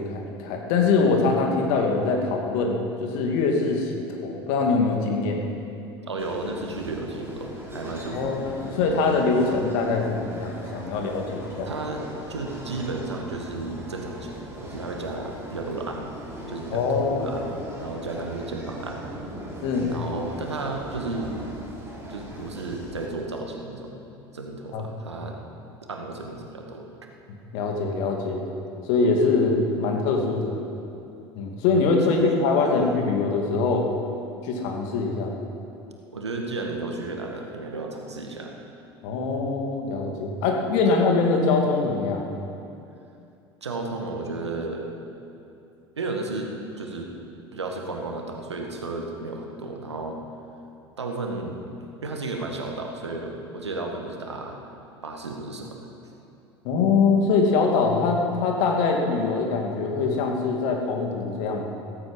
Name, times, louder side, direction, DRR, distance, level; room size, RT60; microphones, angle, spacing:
voice 1, 0.0-5.5 8.1-11.7 16.7-17.3 19.6-19.9 24.7-24.9 27.5-28.4 28.9-30.6 31.4-33.9 34.4-35.3 39.0-42.2 56.6-61.6, left 4 dB, 55° left, 2 dB, 2.3 m, -23 dB
voice 2, 6.0-8.4 11.6-12.0 12.3-16.2 16.5-19.1 19.9-21.4 22.1-24.0 24.3-25.4 25.9-26.9 32.1-32.8 36.1-38.6 43.6-44.9 46.0-47.1 47.5-50.2 51.0-51.6 52.0-54.6 55.0-55.9, right 3 dB, 80° right, 2 dB, 1.8 m, -33 dB
sound 1, 6.2-23.1, right 1 dB, 15° right, 4.2 m, -39 dB
15.5 x 14.5 x 5.5 m, 2.7 s
figure-of-eight pair, 70°, 14 cm